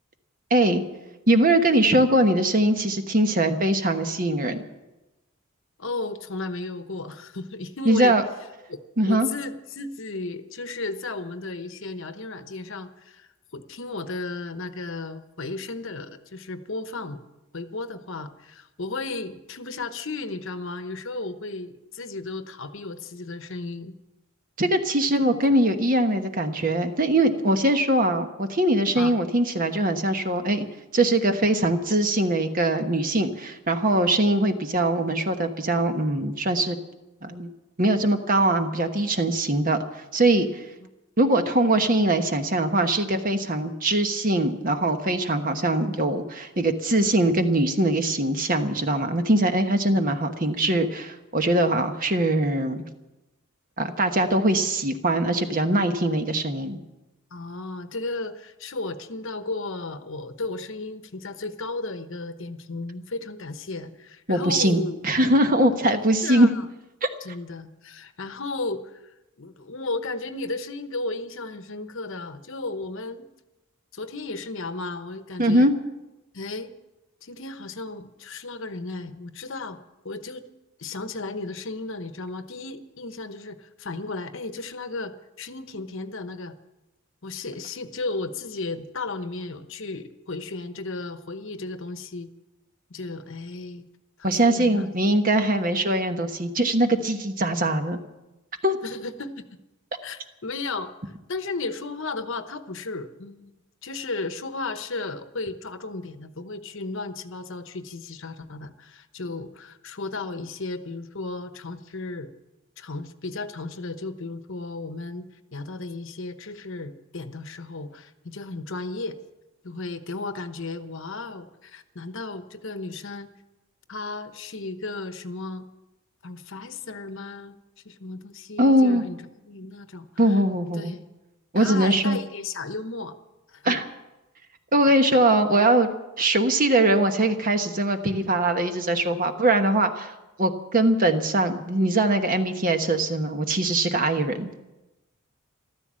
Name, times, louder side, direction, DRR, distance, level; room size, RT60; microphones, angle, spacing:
voice 1, 0.5-0.8 1.3-4.6 7.8-8.2 9.0-9.3 24.6-30.7 30.9-36.8 37.2-37.5 37.8-39.8 40.1-40.6 41.2-52.8 53.8-56.8 64.3-66.5 67.0-67.1 75.4-75.7 94.2-98.0 98.6-98.8 128.6-129.0 130.2-130.9 131.5-132.2 133.6-133.9 134.7-135.9 136.2-140.1 140.4-144.5, right 1 dB, 40° right, 7 dB, 1.2 m, -22 dB
voice 2, 5.8-8.2 8.7-8.8 9.0-17.2 17.5-23.9 25.2-25.4 28.9-29.2 40.8-40.9 57.3-65.0 66.2-66.7 67.2-73.2 73.9-75.7 76.3-76.7 77.2-79.8 80.0-80.5 80.8-86.5 87.2-92.3 92.9-93.8 94.2-95.2 98.8-99.5 100.0-100.9 101.3-103.5 103.8-112.3 112.8-119.2 119.6-123.3 123.9-125.7 126.2-130.4 130.7-131.1 131.5-133.2 133.5-133.8, left 3 dB, 60° left, 10 dB, 1.0 m, -34 dB
14.0 x 13.5 x 7.5 m, 1.0 s
head